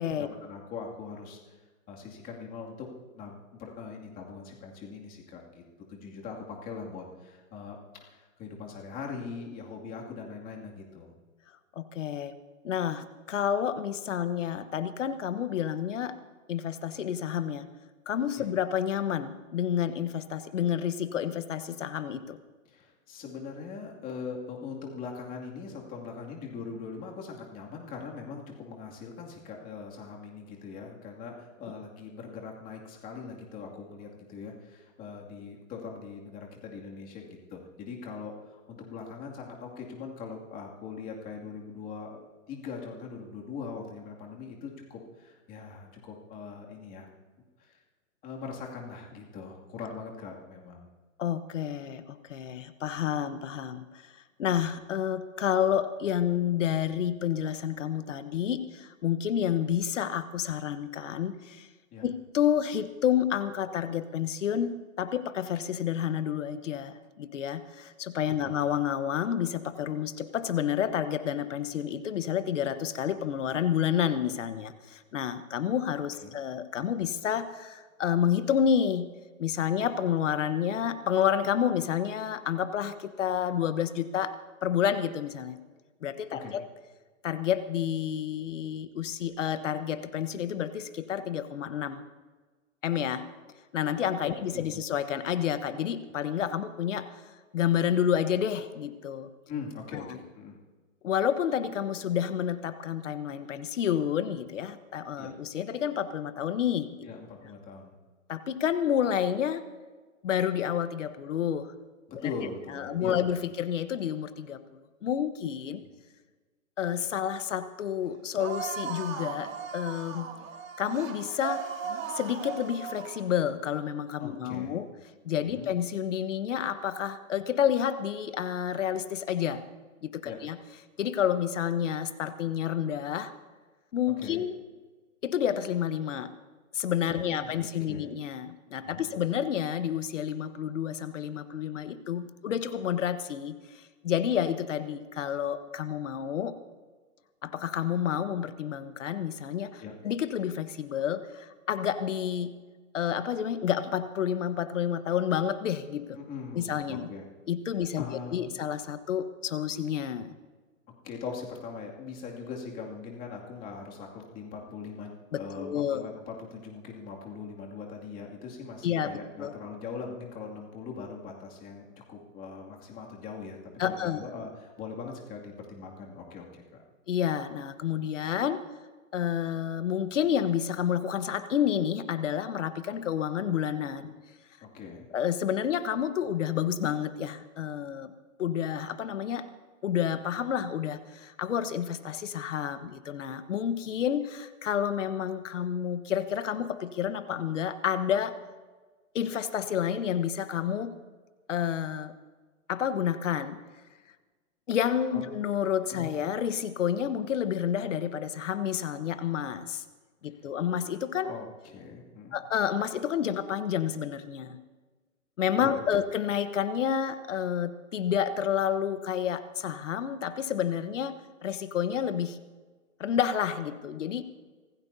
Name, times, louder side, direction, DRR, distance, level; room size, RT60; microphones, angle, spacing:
voice 1, 0.2-2.9 3.1-5.6 5.9-11.1 18.4-18.5 22.7-42.2 42.5-47.1 47.6-47.8 48.2-50.9 61.9-62.1 68.4-68.6 76.2-76.4 86.4-86.6 94.2-94.8 99.5-100.6 105.2-105.3 107.0-108.0 112.1-113.5 115.8-115.9 124.2-124.8 125.4-125.7 130.2-130.4 134.2-134.4 137.1-138.1 138.8-139.1 149.8-150.0 156.1-157.2 158.0-158.6 161.0-176.6 184.6-185.1 205.1-205.3 205.9-206.1 211.2-212.4 215.5-216.0, left 5 dB, 20° left, -1 dB, 2.5 m, -41 dB
voice 2, 11.8-12.3 12.6-16.1 16.5-17.7 18.1-22.4 51.2-54.1 54.4-61.7 62.0-79.1 79.4-84.3 84.6-85.6 86.0-86.6 87.2-92.0 92.8-93.2 93.7-97.1 97.5-99.3 99.9-100.2 101.0-107.0 108.3-109.6 110.2-111.7 112.7-115.8 116.8-120.3 120.8-121.6 122.1-124.9 125.2-129.6 130.0-130.6 131.0-133.3 133.9-134.5 135.2-136.3 136.7-146.5 147.4-152.6 152.9-156.2 156.5-157.1 157.5-160.4 165.3-166.0 168.8-169.1 169.4-169.5 173.8-174.2 177.1-178.6 179.1-184.1 185.1-188.1 188.4-189.5 189.8-198.3 199.1-200.9 201.5-202.1 202.7-203.6 204.7-209.8 210.2-211.3 212.3-214.6 215.4-221.1 221.4-222.4 223.0-224.2, left 9 dB, 60° left, 11 dB, 1.3 m, -29 dB
sound 1, 118.4-123.3, right 6 dB, 70° right, 2.2 m, -37 dB
25.5 x 16.5 x 2.8 m, 1.3 s
hypercardioid pair, 145°, 41 cm